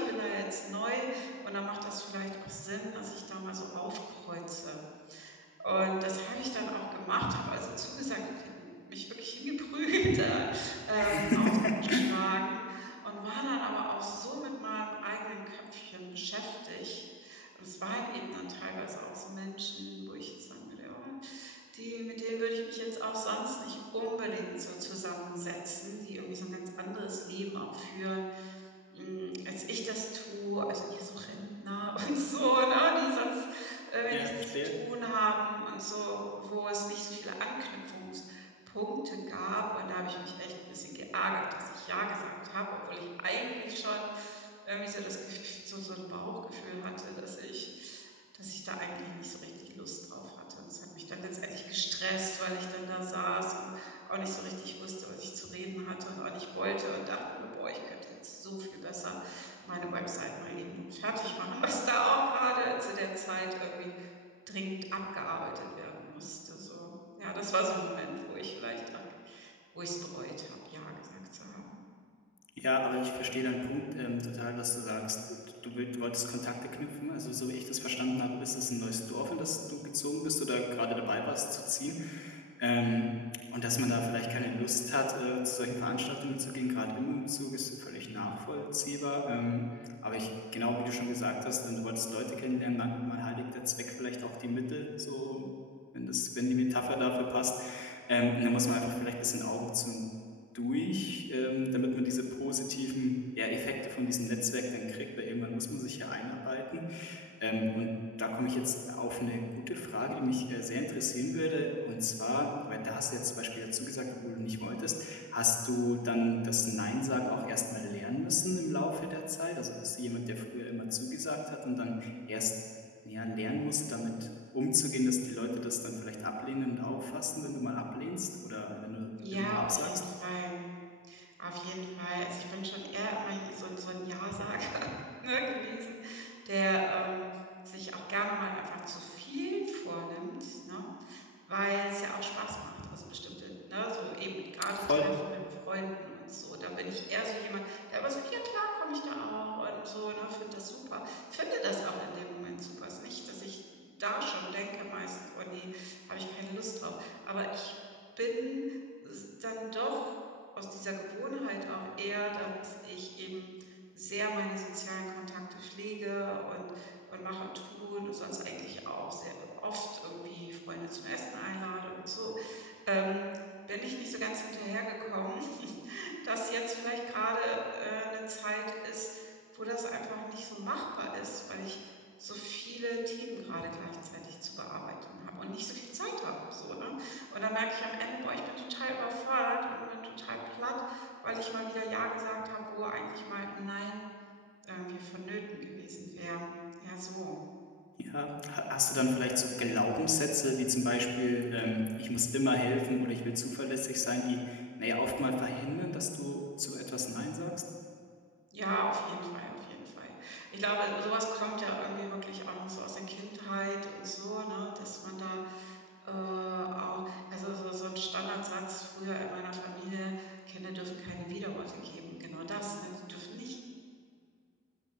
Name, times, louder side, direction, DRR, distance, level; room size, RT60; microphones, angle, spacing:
voice 1, 0.0-4.8 5.1-11.5 11.9-28.6 28.9-48.1 48.4-64.1 64.5-71.8 129.2-130.6 131.1-134.9 135.2-137.3 137.7-145.4 145.7-157.7 158.2-160.1 160.6-163.5 163.9-173.3 173.7-181.9 182.2-194.1 194.6-196.5 196.8-197.4 208.5-223.6, right 2 dB, 75° right, 4 dB, 5.3 m, -37 dB
voice 2, 11.0-12.2 34.1-34.7 72.6-83.1 83.5-95.5 95.9-100.1 100.5-122.5 123.1-129.9 144.8-145.1 198.0-207.6, left 2 dB, 75° left, 1 dB, 3.9 m, -33 dB
25.5 x 19.0 x 9.5 m, 2.1 s
head